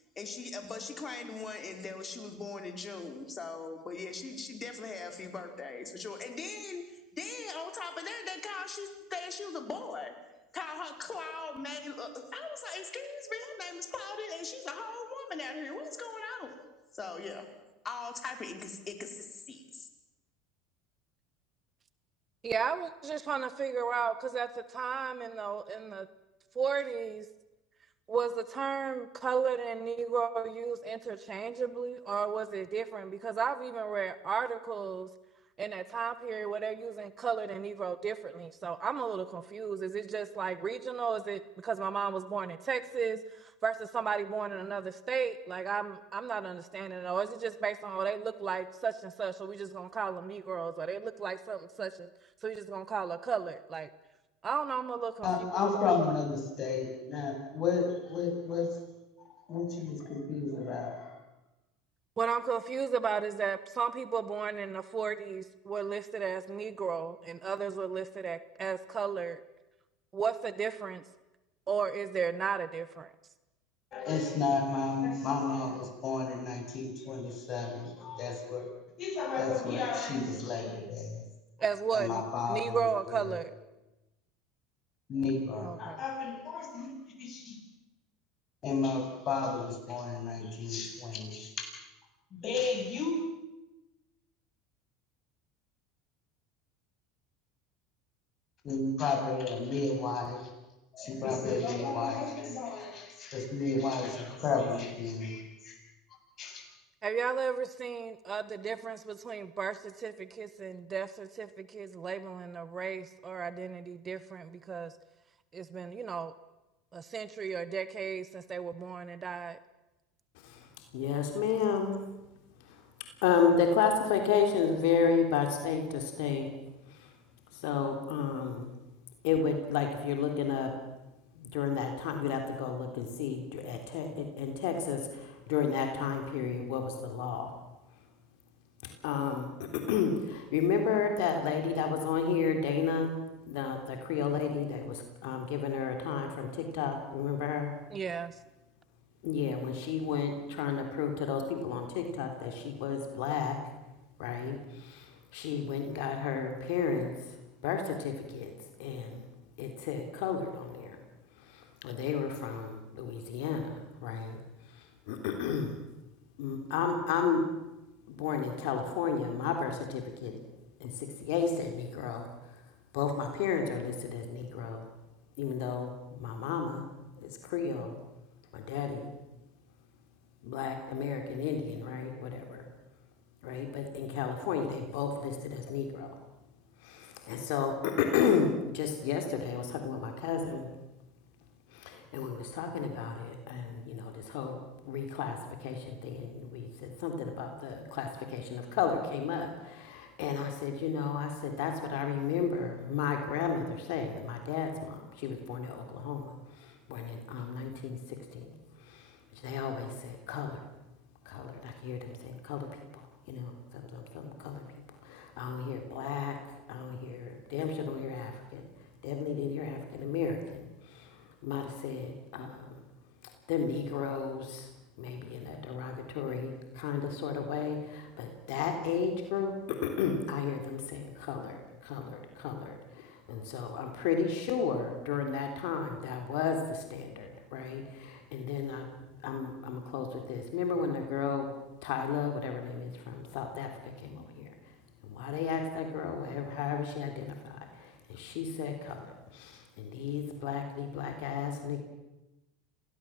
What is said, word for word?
And she, but she claimed the one and that she was born in June. So, but yeah, she she definitely had a few birthdays for sure. And then, then on top of that, they called she said she was a boy. Called her Claude May. I was like, excuse me, her name is Claudia, and she's a whole woman out here. What's going on? So yeah, all type of inconsistencies. Yeah, I was just trying to figure out because at the time in the in the forties, was the term colored and Negro used interchangeably, or was it different? Because I've even read articles in that time period where they're using colored and Negro differently. So I'm a little confused. Is it just like regional? Is it because my mom was born in Texas versus somebody born in another state? Like I'm I'm not understanding it. Or is it just based on, oh, they look like such and such, so we just gonna call them Negroes, or they look like something such and so we just gonna call her colored? Like, I don't know, I'm a little confused. I'm from another state. Now, what what what's what you was confused about? What I'm confused about is that some people born in the forties were listed as Negro and others were listed as colored. What's the difference, or is there not a difference? It's not. My my mom was born in nineteen twenty-seven. That's what that's what she was labeled as. As what? Negro or colored? Negro. Okay. And my father was born in nineteen twenty. Beg you. And probably a midwife. She probably a midwife. Because midwives are prevalent then. Have y'all ever seen uh, the difference between birth certificates and death certificates labeling a race or identity different because it's been, you know, a century or decades since they were born and died? Yes, ma'am. Um, the classifications vary by state to state. So um, it would, like if you're looking up during that time, you'd have to go look and see at te- in Texas during that time period, what was the law. Um, remember that lady that was on here, Dana, the, the Creole lady that was um, giving her a time from TikTok? Remember her? Yes. Yeah, when she went trying to prove to those people on TikTok that she was black, right? She went and got her parents' birth certificates, and it said colored on there. Well, they were from Louisiana, right? I'm I'm born in California. My birth certificate in sixty-eight said Negro. Both my parents are listed as Negro, even though my mama is Creole. My daddy, black, American Indian, right? Whatever, right? But in California, they both listed as Negro. And so just yesterday, I was talking with my cousin, and we was talking about it, and, you know, this whole reclassification thing, and we said something about the classification of color came up. And I said, you know, I said, that's what I remember my grandmother saying, my dad's mom. She was born in Oklahoma. Born in um, nineteen sixteen. They always said color, color. I hear them saying color people, you know, some, some, some color people. I don't hear black, I don't hear, damn sure don't hear African, definitely didn't hear African American. Might have said um, them Negroes, maybe in a derogatory kind of sort of way, but that age group, I hear them saying colored, colored, colored. And so I'm pretty sure during that time that was the standard, right? And then I, I'm I'm close with this. Remember when the girl Tyla, whatever her name is, from South Africa came over here, and why they asked that girl, whatever, however she identified, and she said color. And these black, these black ass niggas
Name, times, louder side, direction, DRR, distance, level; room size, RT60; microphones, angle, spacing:
voice 1, 0.2-10.1 10.5-16.6 16.9-17.5 17.8-19.9, left 4 dB, 25° left, 4 dB, 4.8 m, -41 dB
voice 2, 22.4-26.1 26.5-27.3 28.1-35.1 35.6-52.1 52.4-53.9 54.4-55.3 62.2-69.4 70.1-71.0 71.7-73.1 81.6-82.2 82.5-83.5 85.6-86.0 107.0-114.9 115.5-116.3 116.9-119.6 147.9-148.4, right 6 dB, 30° right, 15 dB, 1.2 m, -34 dB
voice 3, 55.2-58.7 59.2-61.1 73.9-78.7 79.0-81.2 81.9-83.4 85.1-87.6 88.6-91.7 92.3-93.1 98.6-100.5 100.9-105.8 106.4-106.6, left 4 dB, 45° left, 3 dB, 7.5 m, -33 dB
voice 4, 120.9-122.0 123.2-126.5 127.6-128.7 129.2-130.7 131.4-137.5 138.8-139.5 139.7-143.1 143.4-147.7 149.2-153.6 154.2-157.1 157.6-158.5 158.8-159.2 159.6-161.0 161.5-164.4 165.1-165.8 166.4-167.4 168.1-170.4 170.8-172.3 172.9-174.8 175.4-176.8 177.2-178.0 178.5-179.1 180.4-182.6 183.4-186.1 186.8-190.7 191.7-208.0 208.3-208.6 208.9-209.1 209.3-210.6 211.3-212.7 212.9-213.0 213.3-214.6 215.0-216.4 216.7-218.6 219.0-221.1 221.4-222.8 223.5-224.7 225.0-231.6 231.8-238.9 239.2-241.5 241.8-243.7 244.0-244.5 245.0-249.1 249.3-251.8, left 6 dB, 75° left, 5 dB, 3.5 m, -33 dB
26.5 x 19.0 x 7.5 m, 0.99 s
hypercardioid pair, 90°, 0 cm